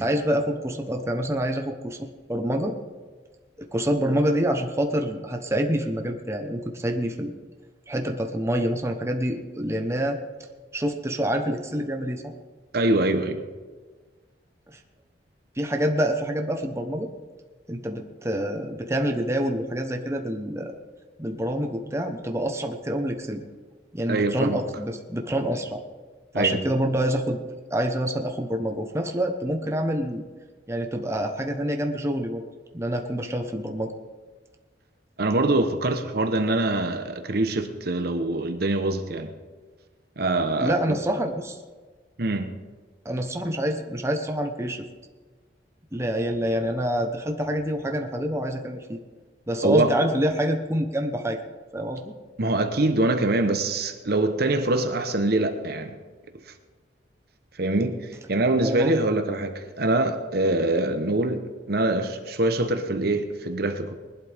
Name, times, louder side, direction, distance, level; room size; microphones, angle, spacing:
voice 1, 0.0-2.7 3.7-7.3 7.9-10.2 10.7-12.3 14.7-14.8 15.6-17.1 17.7-20.8 21.2-23.4 23.9-25.8 26.4-27.4 27.7-30.2 30.7-32.4 32.7-33.9 40.6-41.6 43.0-44.8 45.9-49.0 49.5-51.4 51.7-52.1 58.6-58.9, equal, 15° right, 1.1 m, -27 dB
voice 2, 12.7-13.4 24.1-24.6 26.3-26.6 35.2-39.3 40.2-41.0 42.2-42.5 49.6-49.9 52.4-56.0 56.5-56.6 57.5-63.9, right 2 dB, 60° right, 1.0 m, -24 dB
20.5 x 11.5 x 3.6 m
head